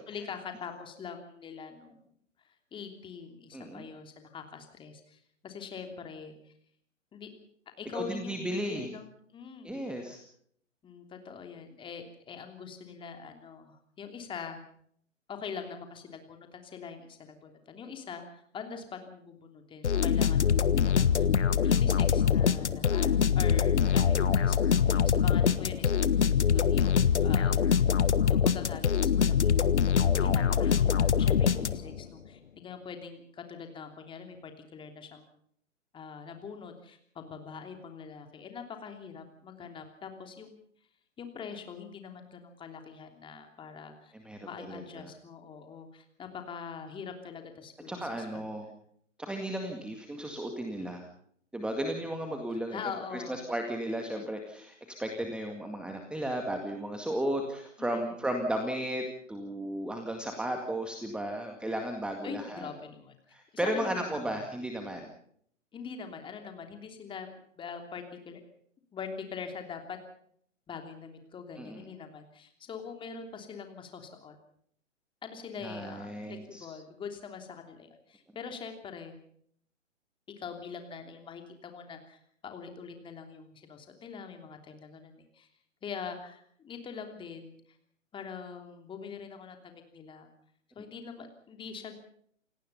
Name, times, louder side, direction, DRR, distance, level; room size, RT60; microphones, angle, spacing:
voice 1, 0.1-2.0 2.4-6.5 7.1-7.3 7.8-9.8 10.8-14.6 15.3-21.3 21.6-27.9 28.3-35.3 35.9-40.5 41.2-44.1 44.4-48.5 52.7-53.4 57.8-58.3 62.2-63.2 63.6-64.4 65.7-67.3 67.6-68.4 68.9-70.0 70.7-74.4 75.2-79.2 80.4-85.5 85.8-87.5 88.1-90.3 90.7-92.0, left 6 dB, 15° left, 5 dB, 3.1 m, -43 dB
voice 2, 3.5-3.9 7.9-8.9 9.6-10.2 23.8-23.9 44.1-45.1 47.9-48.7 49.2-51.0 51.5-52.8 53.1-62.7 63.3-65.1 71.6-71.8 75.6-76.7, right 1 dB, ahead, 4 dB, 2.0 m, -35 dB
sound 1, 19.8-32.0, left 7 dB, 65° left, 1.5 m, -24 dB
28.5 x 18.5 x 5.6 m, 0.66 s
figure-of-eight pair, 120°, 38 cm